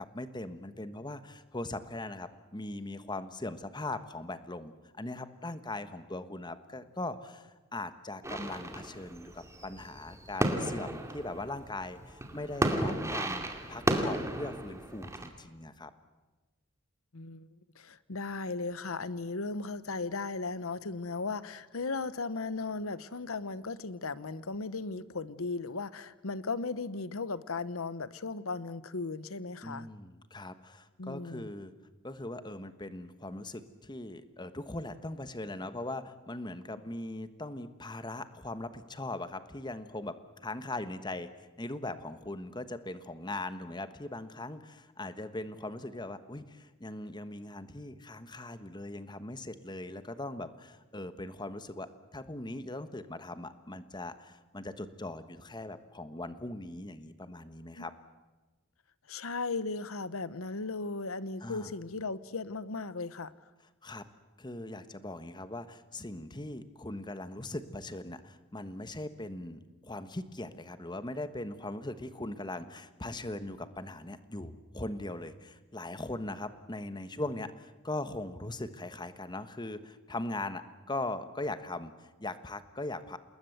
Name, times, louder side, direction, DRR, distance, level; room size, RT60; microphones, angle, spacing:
voice 1, 0.0-15.9 29.6-31.7 32.0-40.2 40.4-57.9 61.4-61.7 63.8-64.0 64.4-83.2, left 2 dB, 20° left, 11 dB, 1.3 m, -40 dB
sound 1, 8.2-15.3, right 1 dB, 15° right, 2.4 m, -34 dB
voice 2, 17.1-17.5 17.8-29.9 31.0-31.5 57.7-57.9 59.1-63.3, left 3 dB, 85° left, 16 dB, 1.0 m, -36 dB
28.0 x 20.5 x 8.0 m, 1.2 s
head